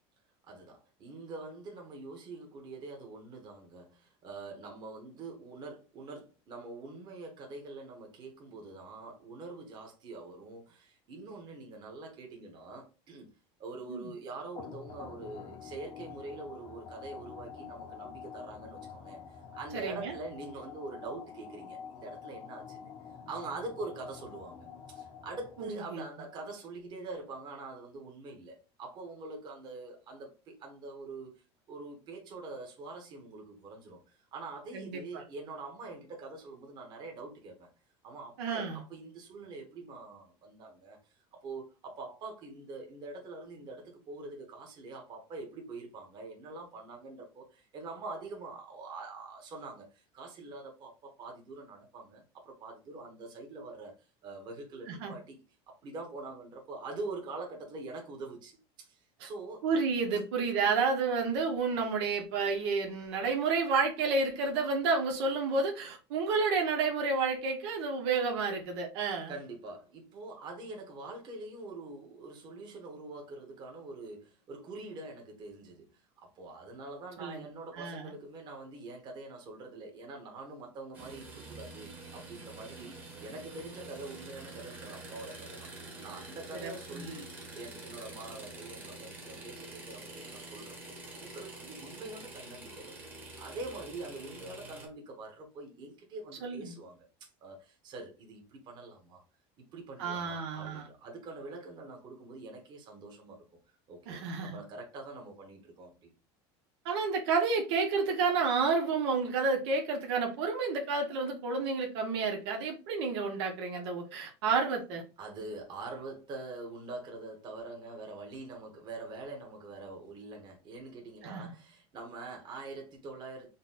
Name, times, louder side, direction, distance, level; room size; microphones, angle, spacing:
voice 1, 0.5-13.3 13.6-22.9 23.3-31.3 31.7-37.7 38.0-41.0 41.4-53.9 54.2-59.7 69.3-85.7 86.0-97.1 97.4-99.2 99.7-103.5 103.9-106.1 115.2-123.5, right 3 dB, 35° right, 1.2 m, -44 dB
sound 1, 14.6-25.9, left 7 dB, 30° left, 0.7 m, -47 dB
voice 2, 19.7-20.1 25.6-26.0 34.7-35.2 38.4-38.8 54.9-55.1 59.2-59.3 59.6-69.3 77.2-77.4 77.8-78.0 86.5-87.2 96.4-96.7 100.0-100.8 104.1-104.6 106.8-115.0 121.2-121.4, right 4 dB, 85° right, 1.1 m, -30 dB
sound 2, 80.9-94.9, right 2 dB, 15° right, 1.0 m, -47 dB
4.0 x 2.2 x 4.0 m
cardioid pair, 165°, 14 cm